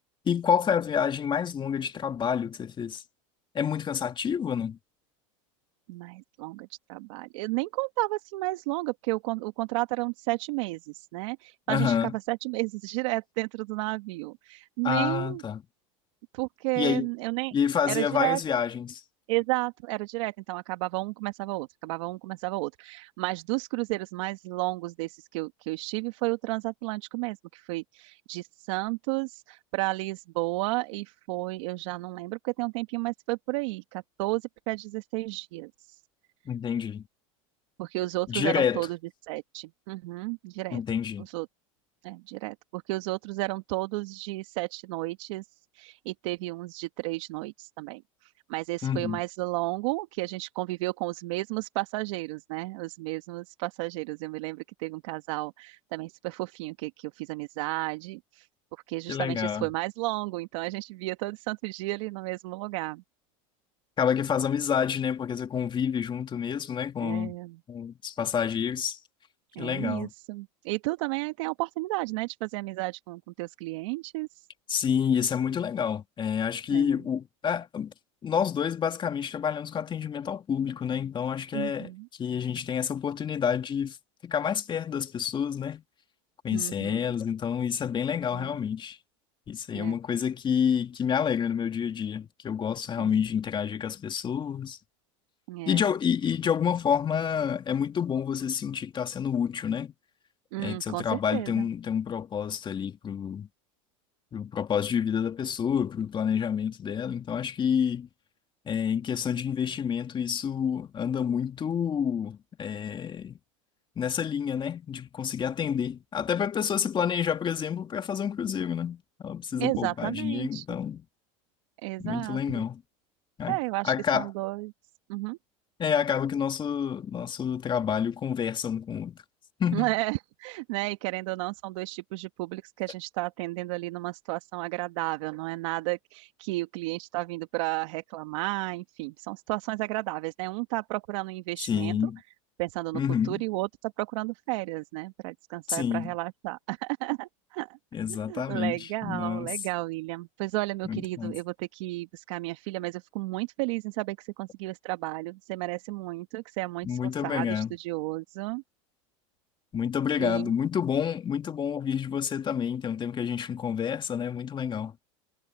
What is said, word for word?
E qual foi a viagem mais longa de trabalho que você fez? É muito cansativo ou não? Mais longa de trabalho. Eu nem contava assim mais longa, porque o, con- o contrato era um de sete meses, né? Então a gente ficava Aham. sete meses direto dentro do navio. Ah, Nem tá. porque E aí? eu nem. E aí Era fazia várias direto. viagens. Exato, era direto. Então acabava um, começava outro, acabava um, começava outro. Mas dos cruzeiros mais longos desses que eu, que eu estive, foi o transatlântico mesmo, que foi de Santos para Lisboa e foi, eu já não lembro porque tem um tempinho, mas foi por aí, quatorze para dezesseis dias. Entendi. Porque os outros eram Direto. todos de sete. Uhum, direto. Entendi. Os outros, é, direto. Porque os outros eram todos de sete noites e teve uns de três noites também. Mas esse foi o Uhum. mais longo, que a gente conviveu com os mesmos passageiros, né? Os mesmos passageiros. Eu me lembro que teve um casal também super fofinho, que, que eu fiz amizade, porque Que justamente esse foi legal. mais longo. Então a gente via todo santo dia ali no mesmo lugar. Acaba que faz amizade, né? Porque você convive junto mesmo, né? Com, É, com os passageiros. Que É legal. isso. E tu também tem a oportunidade, né, de fazer amizade com, com teus clientes. Sim, isso é muito legal. É, acho que É. o, é, nós dois basicamente trabalhamos com atendimento ao público, né? Então acho que é Uhum. que a gente tem essa oportunidade de ficar mais perto das pessoas, né? Conhecer Uhum. elas. Então isso é bem legal, realmente. Isso aí é É. uma coisa que, que me alegra no meu dia a dia, que eu gosto realmente de interagir com as pessoas. E de, É. al- e, e de alguma forma é muito bom você sentir que está sendo útil, né? É, Hum, que seu com trabalho tem certeza. um, tem um propósito ali o propósito de vida da pessoa, para o planejamento dela. Então, acho que é, em questão de investimento, isso anda muito é, nessa linha, né? De conseguir atender. Até para a pessoa se planejar, por exemplo, para fazer um cruzeiro, né? Ela precisa poupar dinheiro, Exatamente. então, muito Exato. legal. Né? É, eu acho que são Aca- dois. Uhum. é, acaba que nosso, nosso trabalho conversa um com o outro. É, né? E querendo ou não, são dois tipos de públicos que a gente está atendendo ali numa situação agradável, não é nada que o cliente está vindo para reclamar, enfim, são situações agradáveis, né? Um está procurando um investimento, Sim. pensando no futuro, Uhum. e o outro está procurando férias, né? Para descansar e para Sim, relaxar. exatamente. Legal, Nossa, legal, William. Pois olha, meu muito querido, eu massa. vou ter que buscar minha filha, mas eu fico muito feliz em saber que você conseguiu esse trabalho. Você merece muito, que você é muito Muito esforçado, obrigado. estudioso. Muito E obrigado. Muito bom, muito bom ouvir de você também. Tem um tempo que a gente não conversa, né? Muito legal.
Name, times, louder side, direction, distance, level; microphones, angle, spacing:
voice 1, 0.3-3.0 3.5-4.8 11.7-12.1 14.8-15.6 16.8-17.1 17.5-19.0 36.5-37.0 38.3-38.9 40.7-41.3 48.8-49.2 59.1-59.7 64.0-67.3 67.7-69.0 69.6-70.1 74.7-77.9 78.2-81.9 82.2-84.0 84.2-85.8 86.4-89.0 89.5-94.8 95.7-99.9 100.6-103.5 104.3-108.1 108.7-113.4 114.0-121.0 122.0-122.8 123.4-123.6 123.8-124.3 125.8-129.2 129.6-129.9 141.6-142.2 142.9-143.4 145.7-146.1 147.9-149.5 150.8-151.3 156.8-157.7 159.7-164.9, left 8 dB, 30° left, 2.2 m, -28 dB
voice 2, 5.9-15.4 16.3-17.6 17.9-18.4 19.3-36.0 37.8-39.0 39.3-40.8 41.2-41.5 42.0-45.5 45.7-58.5 58.9-63.0 67.0-67.6 69.6-74.5 76.7-77.0 81.5-82.1 86.5-87.0 88.3-88.6 89.7-90.0 93.0-93.1 95.5-95.8 100.5-101.7 119.6-120.7 121.8-122.6 123.5-124.7 125.1-125.4 129.7-142.1 142.6-147.8 148.1-158.6 160.2-160.5, right 22 dB, 70° right, 1.7 m, -32 dB
supercardioid pair, 110°, 16 cm